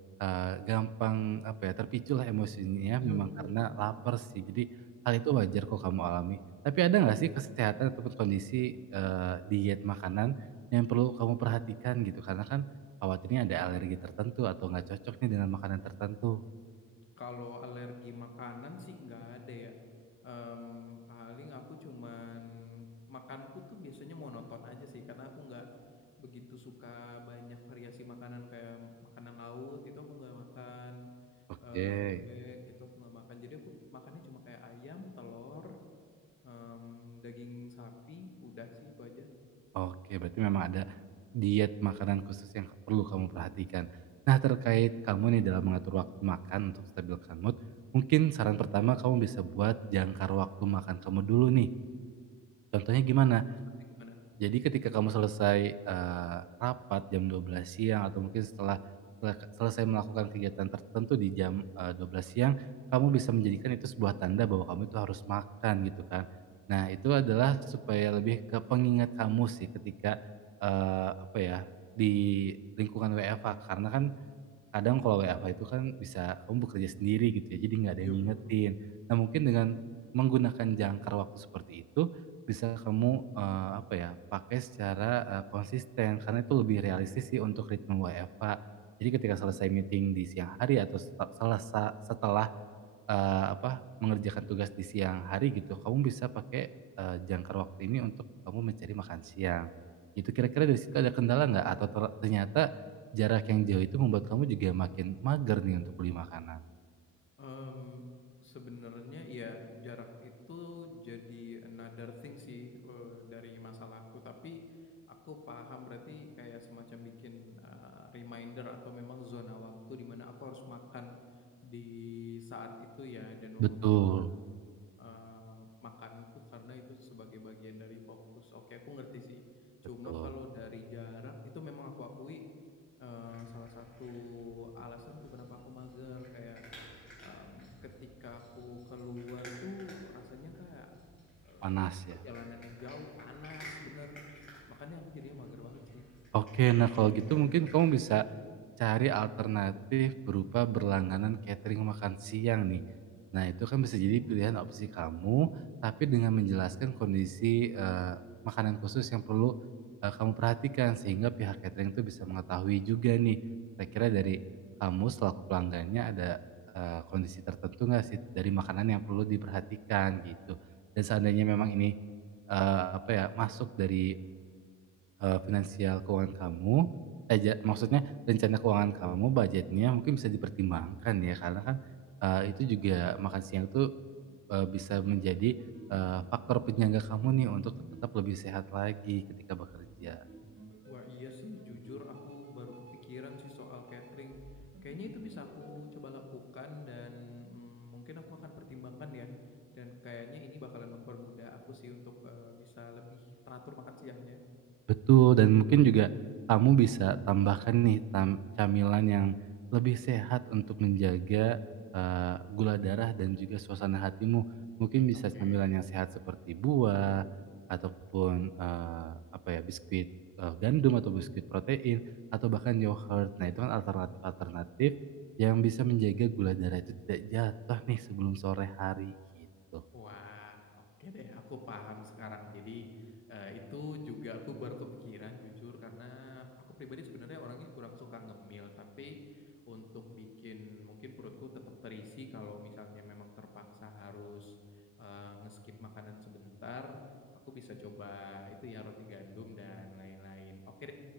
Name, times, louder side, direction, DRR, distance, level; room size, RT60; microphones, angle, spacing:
voice 1, 0.2-4.7 5.1-6.4 6.6-10.4 10.7-12.7 13.0-16.4 31.7-32.2 39.7-40.9 41.3-43.9 44.3-47.6 47.9-51.7 52.7-53.4 54.4-58.8 59.2-62.7 62.9-66.3 66.7-70.2 70.6-71.7 72.0-74.1 74.7-78.8 79.1-79.8 80.1-82.1 82.5-88.6 89.0-92.5 93.1-96.7 97.0-98.1 98.5-99.7 100.2-102.7 103.1-106.6 123.6-124.3 130.1-130.3 141.6-142.2 146.3-148.3 148.8-152.8 153.3-155.5 155.8-158.2 158.4-159.6 160.0-163.4 163.8-164.4 164.8-166.4 166.7-169.6 169.9-170.6 171.0-171.9 172.5-174.2 175.2-176.9 177.3-181.8 182.2-183.9 184.5-185.6 185.9-187.7 188.0-190.2 204.9-206.1 206.5-209.4 209.7-211.6 211.9-214.4 214.8-217.3 217.7-219.2 219.5-220.1 220.4-222.0 222.3-224.9 225.4-226.8 227.1-229.5 229.7-229.8, right 13 dB, 85° right, 18 dB, 0.5 m, -30 dB
voice 2, 3.0-3.7 5.2-5.6 17.2-19.7 20.2-25.7 26.2-31.1 31.6-33.6 33.9-35.8 36.4-39.3 53.9-54.2 78.0-78.5 101.2-101.4 107.4-108.1 108.4-121.2 121.6-124.0 125.0-126.3 126.5-129.4 129.8-132.5 133.0-136.6 137.2-140.9 141.4-141.7 142.1-144.2 144.6-146.0 154.1-154.7 190.8-194.4 194.8-199.3 199.7-204.4 215.1-215.7 229.9-236.5 236.8-241.5 241.8-244.6 245.0-247.0 247.5-250.9, left 4 dB, 35° left, 6 dB, 1.3 m, -47 dB
sound 1, 133.2-148.3, equal, 5° left, 4.2 m, -54 dB
sound 2, 184.7-189.0 189.7-195.8, right 3 dB, 35° right, 1.9 m, -54 dB
16.0 x 9.2 x 5.1 m, 2.1 s
wide cardioid pair, 175°, 33 cm